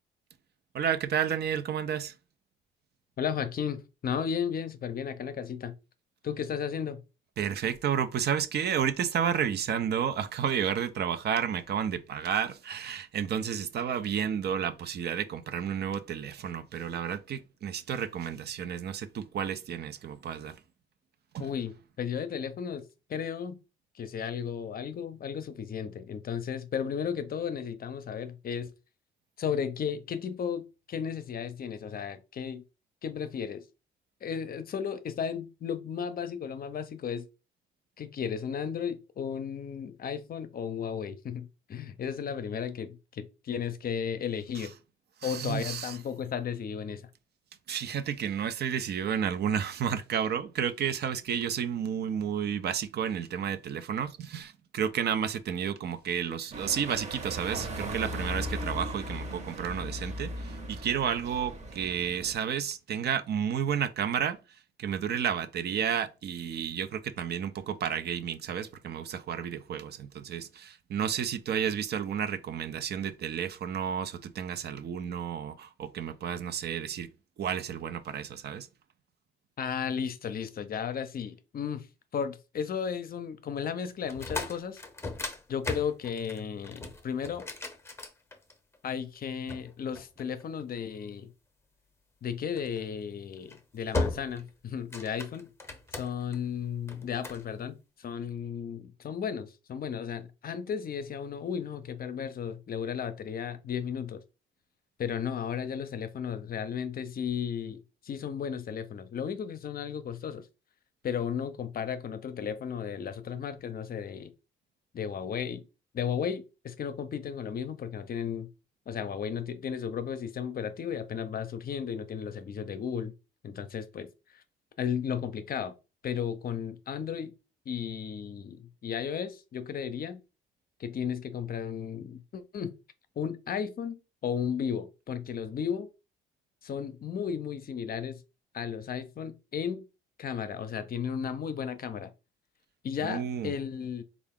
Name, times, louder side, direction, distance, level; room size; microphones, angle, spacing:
voice 1, 0.7-2.1 7.4-20.6 21.3-21.5 44.6-44.7 45.2-46.0 47.7-77.1 77.4-78.7 143.0-143.5, right 8 dB, 55° right, 0.5 m, -31 dB
voice 2, 3.2-5.8 6.2-7.0 21.4-22.8 23.1-23.6 23.9-28.7 29.4-32.6 33.0-33.7 34.2-37.3 38.0-44.7 45.2-47.0 79.6-81.9 82.1-84.8 85.5-87.5 88.8-91.3 92.2-95.5 95.9-104.2 105.0-110.5 111.0-114.3 114.9-115.7 115.9-118.5 118.9-123.1 123.4-124.4 124.8-125.7 126.0-127.3 127.7-130.2 130.8-132.7 133.2-135.9 136.6-138.2 138.5-139.9 140.2-142.1 142.8-144.0, left 7 dB, 50° left, 0.5 m, -34 dB
sound 1, 56.5-62.4, equal, 35° right, 1.0 m, -37 dB
sound 2, 84.0-88.8 89.5-90.8 92.6-92.8 93.3-93.6 93.9-94.5 94.8-96.4 96.9-97.5, left 3 dB, 15° left, 0.8 m, -36 dB
3.5 x 2.4 x 3.5 m
cardioid pair, 90°, 20 cm